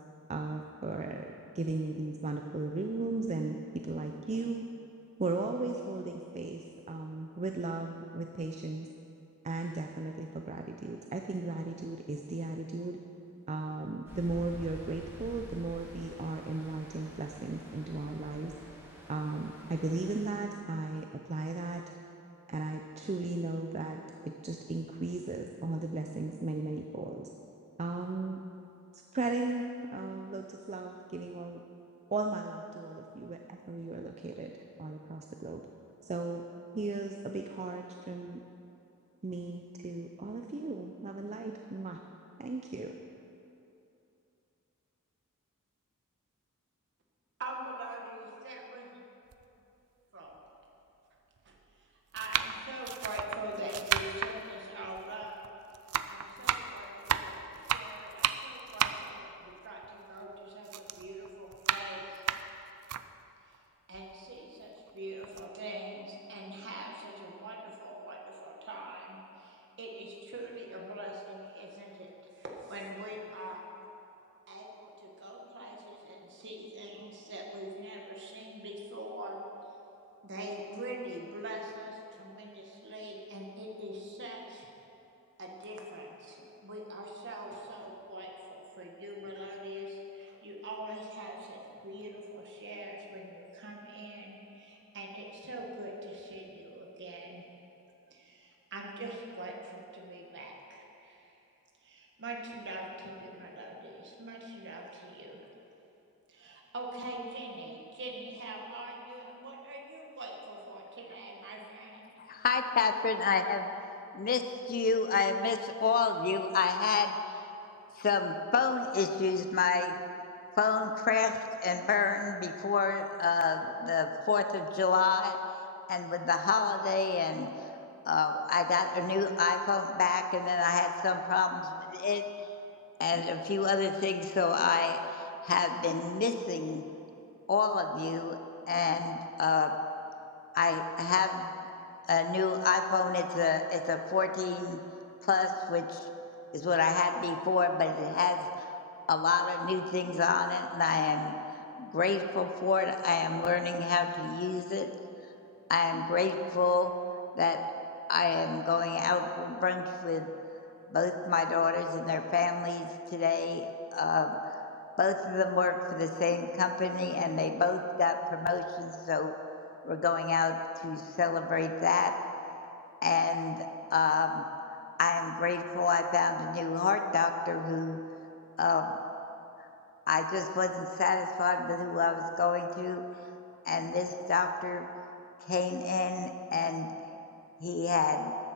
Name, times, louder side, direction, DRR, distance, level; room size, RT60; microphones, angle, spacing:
voice 1, 0.3-4.6 5.2-8.9 9.4-13.0 13.5-18.5 19.1-21.8 22.5-27.3 27.8-28.4 28.9-31.6 32.1-35.6 36.0-36.4 36.7-38.4 39.2-42.0 42.4-42.9, right 2 dB, 30° right, 5 dB, 0.5 m, -36 dB
Stream, 14.1-20.3, equal, 10° right, 2.1 m, -49 dB
voice 2, 47.4-49.0 50.1-50.4 51.4-51.6 52.1-55.5 56.1-62.2 63.4-63.6 63.9-73.8 74.5-79.4 80.2-84.7 85.4-97.4 98.1-101.4 101.8-105.5 106.3-112.1, right 1 dB, 55° right, 0 dB, 1.6 m, -43 dB
sound 1, 49.3-49.4 50.3-50.4 51.4-51.6 52.1-55.5 55.7-60.3 60.7-63.0 63.5-63.6 63.9-64.9 65.2-65.4, right 10 dB, 85° right, 0.5 m, -33 dB
voice 3, 112.3-113.7 114.1-117.2 118.0-120.0 120.6-125.4 125.9-127.5 128.1-132.3 133.0-136.8 137.5-138.4 138.7-139.8 140.5-141.5 142.1-144.8 145.2-146.1 146.5-148.7 149.1-151.3 151.8-154.9 155.7-156.9 157.4-157.6 158.1-160.3 160.9-164.6 165.0-169.3 169.8-170.6 170.8-172.1 173.0-174.4 175.0-178.0 178.6-178.9 180.1-183.0 183.7-184.9 185.5-186.9 187.6-188.3, left 5 dB, 40° left, 9 dB, 0.5 m, -28 dB
13.5 x 10.5 x 4.4 m, 2.9 s
head